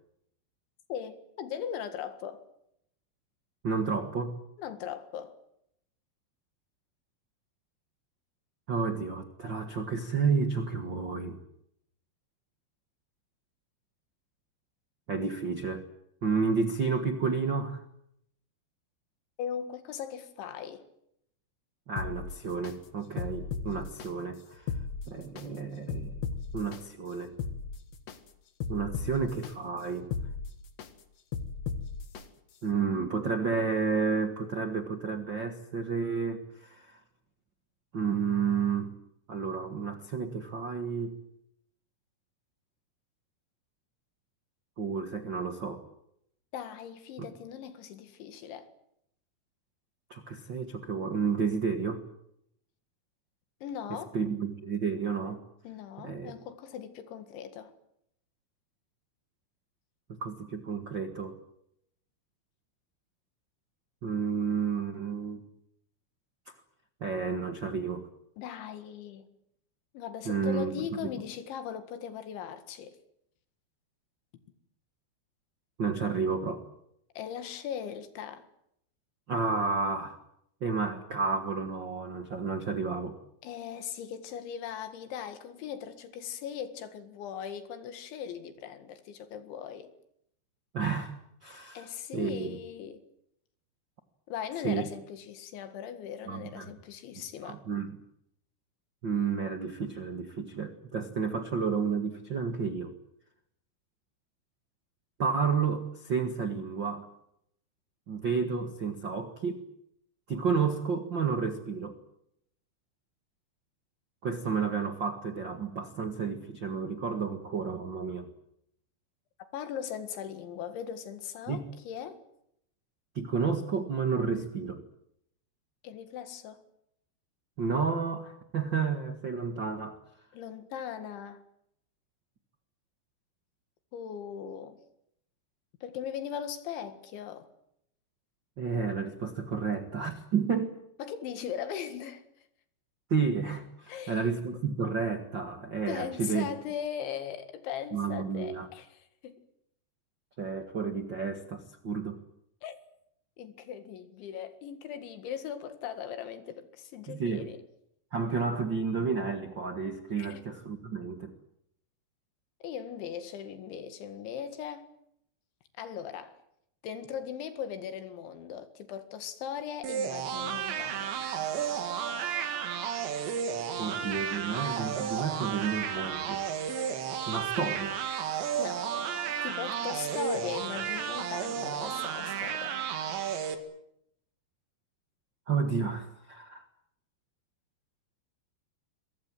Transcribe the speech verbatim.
Sì, oddio, nemmeno troppo. Non troppo? Non troppo. Oddio, tra ciò che sei e ciò che vuoi. È difficile. Un indizino piccolino? È un qualcosa che fai. Ah, è un'azione. Ok, un'azione. Eh, un'azione. Un'azione che fai. Mm, potrebbe, potrebbe, potrebbe essere... mm, allora, un'azione che fai... Uh, sai che non lo so. Dai, fidati, non è così difficile. Ciò che sei, ciò che vuoi. Un desiderio? No, Esprimi un desiderio, no? no, è un Eh, qualcosa di più concreto. qualcosa di più concreto. Mm, eh, non ci arrivo. Dai, guarda, se te lo Mm, dico mi dici cavolo, potevo arrivarci. non ci arrivo proprio. È la scelta. Ah, eh, ma cavolo, no, non ci, non ci arrivavo. Eh sì che ci arrivavi, dai, il confine tra ciò che sei e ciò che vuoi, quando scegli di prenderti ciò che vuoi. Eh E- sì. Vai, non era sì, semplicissima, però è vero, non era vabbè. semplicissima. Mm, mm, era difficile, era difficile. Adesso te ne faccio allora una difficile anche io. Parlo senza lingua, vedo senza occhi, ti conosco ma non respiro. Questo me l'avevano fatto ed era abbastanza difficile, me lo ricordo ancora, mamma mia. Parlo senza lingua, vedo senza Sì? occhi e... Ti conosco ma non respiro. Il riflesso? No, sei lontana. Lontana. Uh, perché mi veniva lo specchio. Eh, la risposta è corretta. Ma che dici veramente? Sì, è la risposta corretta. Eh, accidenti. Pensate, Mamma pensate. mia, cioè, fuori di testa, assurdo. Incredibile, incredibile, sono portata veramente per questi Sì, sì, giochini. campionato di indovinelli qua, devi iscriverti assolutamente. Io invece, invece, invece... Allora, dentro di me puoi vedere il mondo, ti porto storie, immagini lontane. Oddio, di me, dentro di me puoi vedere il mondo. Una storia. No, ti porto storie, immagini lontane. Questa è la storia. Oddio,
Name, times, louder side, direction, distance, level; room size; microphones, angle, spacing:
voice 1, 0.9-2.4 4.6-5.4 19.4-20.9 46.5-48.7 53.6-54.2 55.7-57.7 68.4-69.3 69.9-73.0 77.2-78.5 83.4-89.9 91.8-93.0 94.3-97.6 119.5-122.2 125.8-126.6 130.3-131.4 133.9-134.8 135.8-137.5 141.0-142.2 143.9-144.2 145.9-149.4 152.6-152.8 153.4-157.6 160.2-160.4 162.6-164.9 165.8-166.4 166.8-171.1 178.6-178.9 179.4-182.8, left 9 dB, 75° left, 4.1 m, -39 dB
voice 2, 3.6-4.3 8.7-11.4 15.1-15.8 16.2-17.8 21.9-24.8 25.1-26.1 26.5-27.3 28.7-30.1 32.6-37.0 37.9-38.9 39.3-41.2 44.8-45.8 47.2-47.3 50.1-52.0 53.9-55.4 56.0-56.3 60.1-61.4 64.0-65.4 67.0-68.1 70.2-70.7 71.0-71.1 75.8-76.6 79.3-80.2 80.6-83.1 90.7-91.2 91.4-92.6 94.6-94.8 96.3-96.7 97.4-97.9 99.0-102.9 105.2-107.1 108.1-109.7 110.3-112.0 114.2-118.3 121.5-121.7 123.1-124.8 127.6-130.0 138.6-140.7 143.1-146.5 147.9-148.7 150.4-152.2 157.1-157.5 158.1-161.3 173.8-176.4 177.3-178.0 185.5-186.6, right 5 dB, 90° right, 1.0 m, -31 dB
sound 1, 22.0-22.7 23.2-24.1 24.5-25.4 25.9-26.8 27.2-28.2 28.6-29.5 30.0-30.9 31.3-32.2 32.7-32.8, left 5 dB, 60° left, 1.8 m, -36 dB
sound 2, 169.8-183.5, right 8 dB, 70° right, 4.3 m, -33 dB
27.5 x 23.5 x 7.7 m
omnidirectional pair, 5.5 m